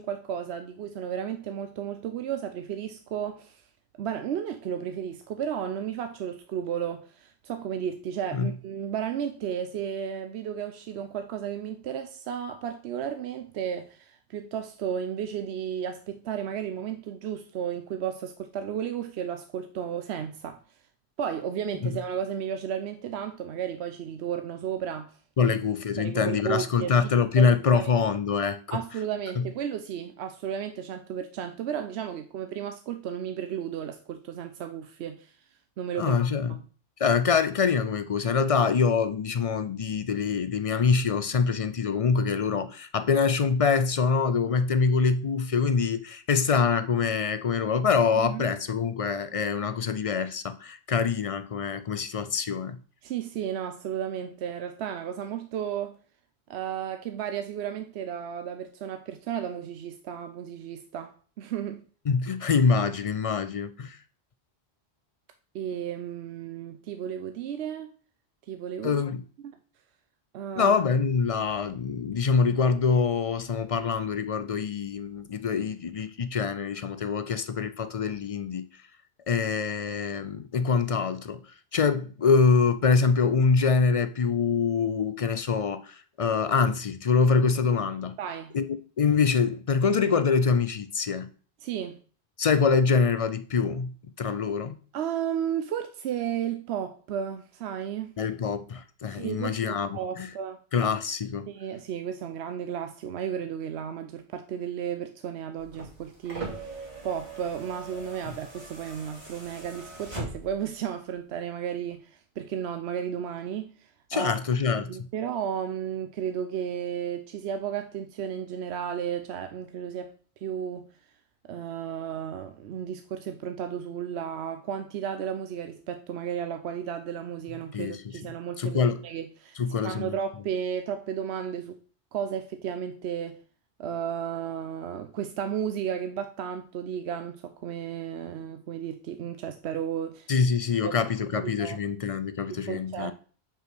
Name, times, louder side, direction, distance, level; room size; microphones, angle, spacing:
voice 1, 0.0-3.6 4.0-20.6 21.2-25.2 25.4-25.5 26.0-27.0 27.4-27.5 27.7-28.0 28.7-35.4 35.8-36.2 36.5-36.6 48.1-48.5 53.0-56.0 56.5-61.8 65.5-67.9 68.5-69.0 70.3-70.8 88.2-88.6 91.6-92.0 94.9-98.1 99.1-100.6 101.5-114.4 114.9-120.1 120.4-120.9 121.5-129.6 129.8-131.8 132.1-133.4 133.8-140.3 140.8-141.0 141.3-141.8 142.7-143.1, right 9 dB, 85° right, 0.9 m, -33 dB
voice 2, 25.4-28.8 29.4-29.5 36.0-36.6 37.0-52.8 62.1-64.0 68.8-69.2 70.6-78.6 79.3-81.4 81.7-88.2 88.5-88.7 89.0-91.3 92.4-94.8 98.2-100.3 100.7-101.5 114.1-115.1 127.7-128.1 128.6-129.0 129.6-130.1 140.3-143.1, left 5 dB, 50° left, 0.4 m, -25 dB
sound 1, 105.6-110.7 111.9-112.0, right 2 dB, 40° right, 2.8 m, -41 dB
5.5 x 4.9 x 6.0 m
omnidirectional pair, 1.1 m